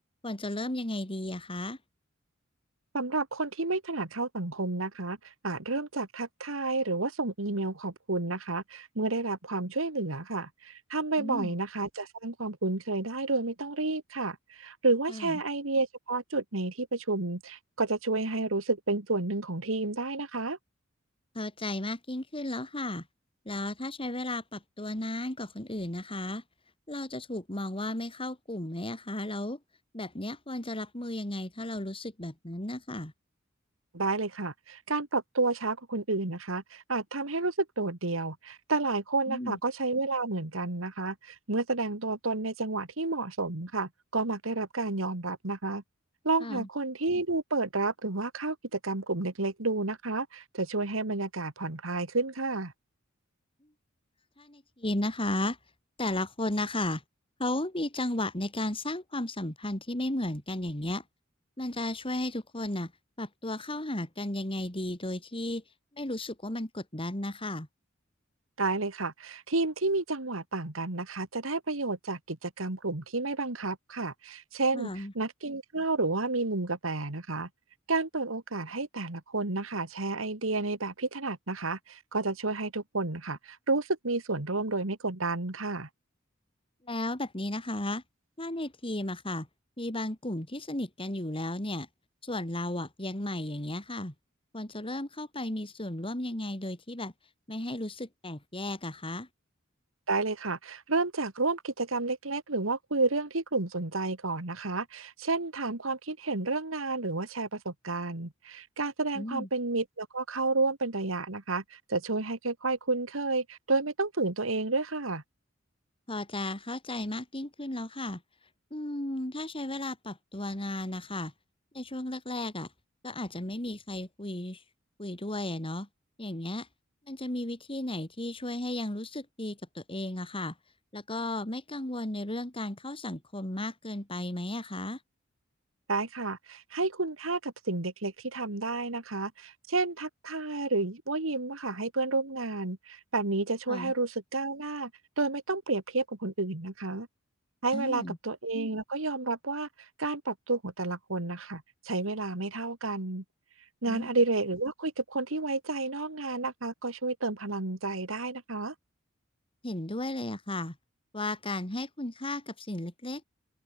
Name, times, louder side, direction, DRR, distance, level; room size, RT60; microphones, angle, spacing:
voice 1, 0.2-1.8 11.2-11.5 15.1-15.4 21.3-23.1 23.4-26.4 26.9-29.6 29.9-33.1 39.3-39.6 46.4-46.7 54.4-55.6 56.0-57.0 57.4-61.0 61.6-62.9 63.2-65.6 65.9-67.7 74.7-75.1 86.8-88.0 88.4-89.5 89.8-91.9 92.2-94.1 94.5-97.1 97.5-99.3 109.1-109.5 116.1-118.2 118.7-121.3 121.7-122.7 123.0-124.6 125.0-125.9 126.2-126.7 127.1-130.5 130.9-135.0 143.7-143.9 147.7-148.2 153.9-154.1 159.6-160.8 161.1-163.2, left 1 dB, 25° left, 3.3 m, -34 dB
voice 2, 2.9-20.6 33.9-45.8 46.2-52.7 68.6-77.5 77.9-85.9 100.1-115.2 135.9-144.9 145.2-147.1 147.6-149.7 150.0-153.2 153.8-158.7, right 3 dB, 85° right, 2.2 m, -31 dB
open air
head